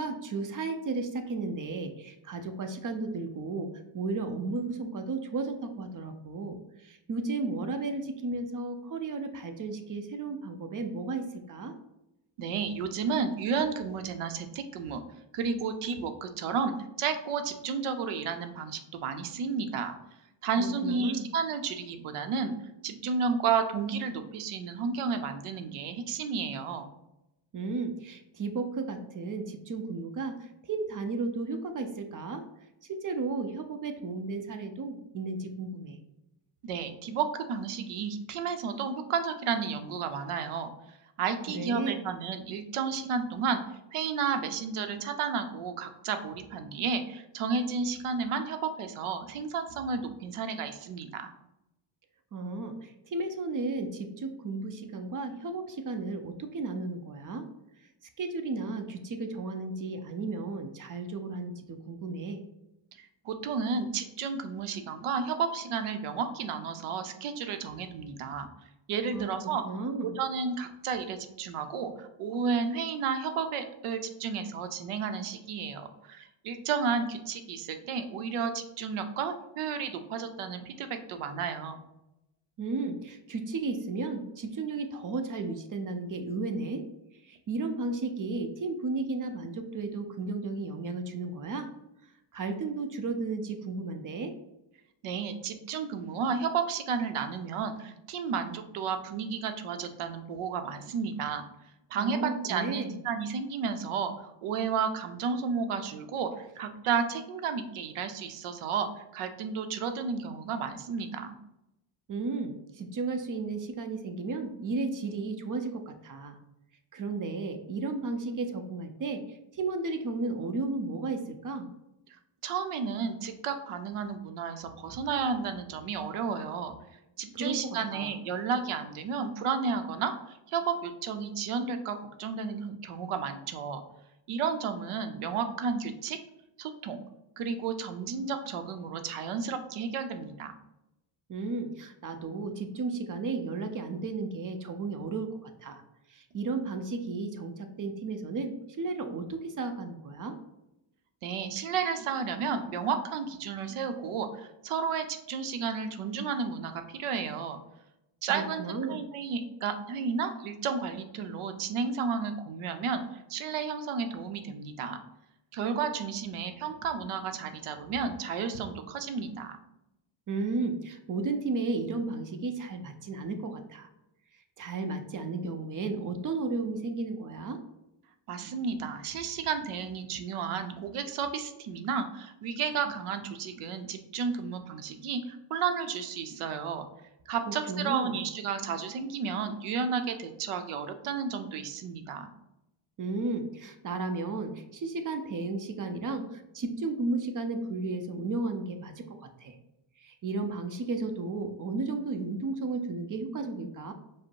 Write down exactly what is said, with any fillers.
주 사 일제를 시작했는데 가족과 시간도 늘고 오히려 업무 성과도 좋아졌다고 하더라고. 요즘 워라밸을 지키면서 커리어를 발전시킬 새로운 방법에 뭐가 있을까? 네, 요즘은 유연근무제나 재택근무, 그리고 딥워크처럼 짧고 집중적으로 일하는 방식도 많이 쓰입니다. 단순히 그렇구나. 시간을 줄이기보다는 집중력과 동기를 높일 수 있는 환경을 만드는 게 핵심이에요. 음, 디버크 같은 집중 근무가 팀 단위로도 효과가 있을까? 실제로 협업에 도움된 사례도 있는지 궁금해. 네, 디버크 방식이 팀에서도 효과적이라는 연구가 많아요. 아이티 그래. 기업에서는 일정 시간 동안 회의나 메신저를 차단하고 각자 몰입한 뒤에 정해진 시간에만 협업해서 생산성을 높인 사례가 있습니다. 어, 팀에서는 집중 근무 시간과 협업 시간을 어떻게 나누는 거야? 스케줄이나 규칙을 정하는지 아니면 자율적으로 하는지도 궁금해. 보통은 집중 근무 시간과 협업 시간을 명확히 나눠서 스케줄을 정해둡니다. 예를 아, 들어서 그렇구나. 오전엔 각자 일에 집중하고 오후엔 회의나 협업에 을 집중해서 진행하는 시기예요. 일정한 규칙이 있을 때 오히려 집중력과 효율이 높아졌다는 피드백도 많아요. 음, 규칙이 있으면 집중력이 더 잘 유지된다는 게 의외네. 이런 방식이 팀 분위기나 만족도에도 긍정적인 영향을 주는 거야? 갈등도 줄어드는지 궁금한데. 네, 집중 근무와 협업 시간을 나누면 팀 만족도와 분위기가 좋아졌다는 보고가 많습니다. 아, 방해받지 않는 그래. 시간이 생기면서 오해와 감정 소모가 줄고 각자 책임감 있게 일할 수 있어서 갈등도 줄어드는 경우가 많습니다. 음, 집중할 수 있는 시간이 생기면 일의 질이 좋아질 것 같아. 그런데 이런 방식에 적응할 때 팀원들이 겪는 어려움은 뭐가 있을까? 처음에는 즉각 반응하는 문화에서 벗어나야 한다는 점이 어려워요. 집중 그럴 것 시간에 같아. 연락이 안 되면 불안해하거나 협업 요청이 지연될까 걱정되는 경- 경우가 많죠. 이런 점은 명확한 규칙, 소통, 그리고 점진적 적응으로 자연스럽게 해결됩니다. 음, 나도 집중 시간에 연락이 안 되는 게 적응이 어려울 것 같아. 이런 방식이 정착된 팀에서는 신뢰를 어떻게 쌓아가는 거야? 네, 신뢰를 쌓으려면 명확한 기준을 세우고 서로의 집중 시간을 존중하는 문화가 필요해요. 짧은 그렇구나. 체크인 회의가, 회의나 일정 관리 툴로 진행 상황을 공유하면 신뢰 형성에 도움이 됩니다. 결과 중심의 평가 문화가 자리 잡으면 자율성도 커집니다. 음, 모든 팀에 이런 방식이 잘 맞진 않을 것 같아. 잘 맞지 않는 경우엔 어떤 어려움이 생기는 거야? 맞습니다. 실시간 대응이 중요한 고객 서비스 팀이나 위계가 강한 조직은 집중 근무 방식이 혼란을 줄 수 있어요. 갑작스러운 그렇구나. 이슈가 자주 생기면 유연하게 대처하기 어렵다는 점도 있습니다. 음, 나라면 실시간 대응 시간이랑 집중 근무 시간을 분리해서 운영하는 게 맞을 것 같아. 이런 방식에서도 어느 정도 융통성을 두는 게 효과적일까?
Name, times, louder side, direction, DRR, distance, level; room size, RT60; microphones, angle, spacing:
voice 1, 0.0-3.7 3.9-11.8 20.6-21.3 27.5-32.4 32.9-36.0 41.5-42.0 52.3-57.5 58.2-62.4 69.1-69.3 69.6-70.1 82.6-86.8 87.2-91.7 92.3-94.3 102.0-102.9 112.1-116.4 116.9-121.7 127.3-128.1 141.3-145.8 146.1-150.4 158.3-159.0 170.3-173.9 174.6-177.6 187.5-188.2 193.0-199.0 199.4-199.6 200.0-203.9, right 3 dB, 40° right, 6 dB, 0.7 m, -34 dB
voice 2, 12.4-15.0 15.3-19.9 20.4-22.5 22.8-26.9 36.6-43.6 43.9-51.3 63.0-68.5 68.9-69.6 70.0-81.8 95.0-101.4 101.9-111.4 122.4-126.7 127.2-133.8 134.3-136.2 136.6-137.0 137.4-140.5 151.2-157.6 158.2-158.6 158.9-165.0 165.5-169.6 178.3-186.9 187.3-192.3, right 6 dB, 85° right, 7 dB, 0.7 m, -32 dB
4.9 x 2.1 x 4.5 m, 0.90 s
cardioid pair, 85°, 49 cm